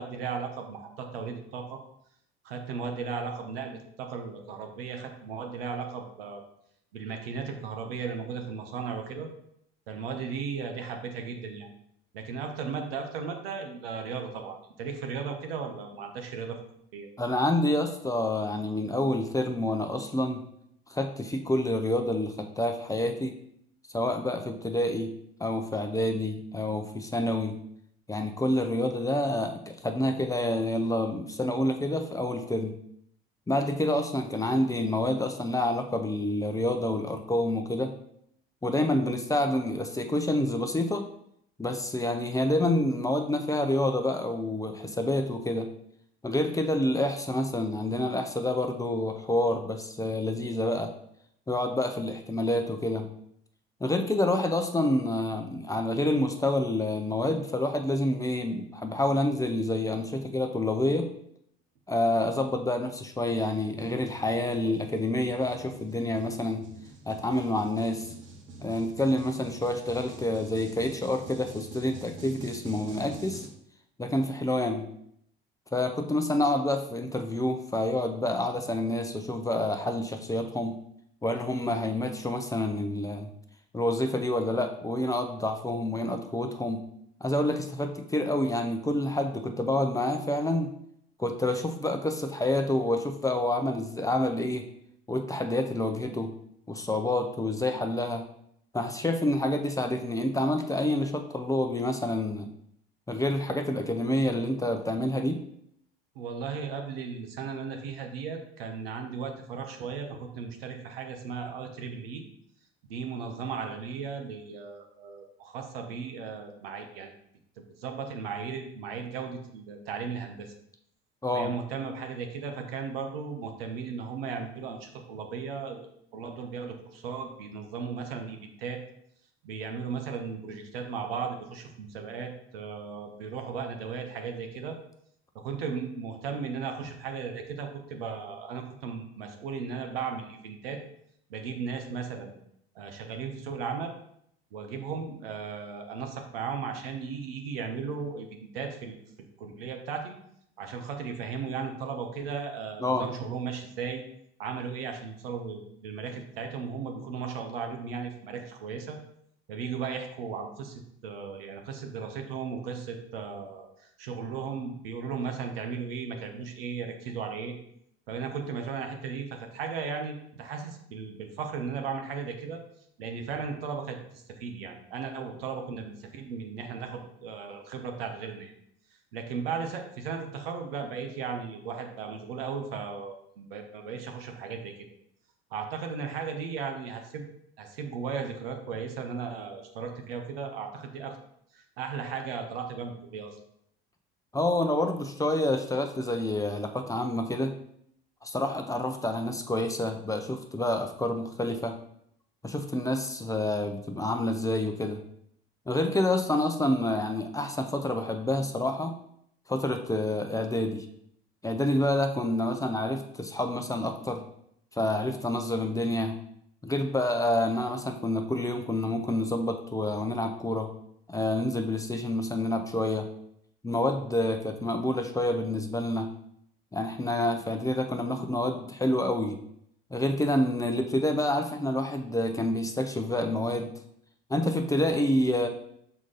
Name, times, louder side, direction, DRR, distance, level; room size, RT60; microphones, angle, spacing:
voice 1, 0.0-1.8 2.4-6.4 6.9-9.3 9.9-11.7 12.1-16.6 16.9-17.1 106.1-112.2 112.9-117.1 117.6-120.5 121.3-128.8 129.4-134.8 135.4-140.8 141.3-142.3 142.7-143.9 144.5-149.0 149.4-150.1 150.6-154.0 154.4-159.0 159.5-163.7 164.0-167.5 168.1-172.6 173.0-178.5 179.1-184.7 185.5-187.3 187.6-191.2 191.5-193.4, right 6 dB, 75° right, 4 dB, 1.0 m, -36 dB
voice 2, 17.2-20.4 20.9-23.3 23.9-25.1 25.4-27.6 28.1-32.8 33.5-37.9 38.6-41.0 41.6-45.7 46.2-50.9 51.5-53.1 53.8-61.1 61.9-66.6 67.1-68.1 68.6-73.4 74.0-74.9 75.7-80.8 81.2-83.3 83.7-86.8 87.2-90.7 91.2-94.6 95.1-96.3 96.7-98.2 98.7-102.5 103.1-105.4 121.2-121.5 152.8-153.1 194.3-197.5 198.2-201.8 202.4-205.0 205.7-208.9 209.5-210.9 211.4-214.3 214.8-216.2 216.6-220.7 221.1-223.1 223.6-226.1 226.7-229.4 229.9-233.7 234.3-235.5, left 1 dB, 10° left, 5 dB, 0.7 m, -28 dB
sound 1, 63.2-73.5, right 3 dB, 40° right, 1.2 m, -46 dB
6.1 x 4.0 x 4.0 m, 0.71 s
hypercardioid pair, 65°, 30 cm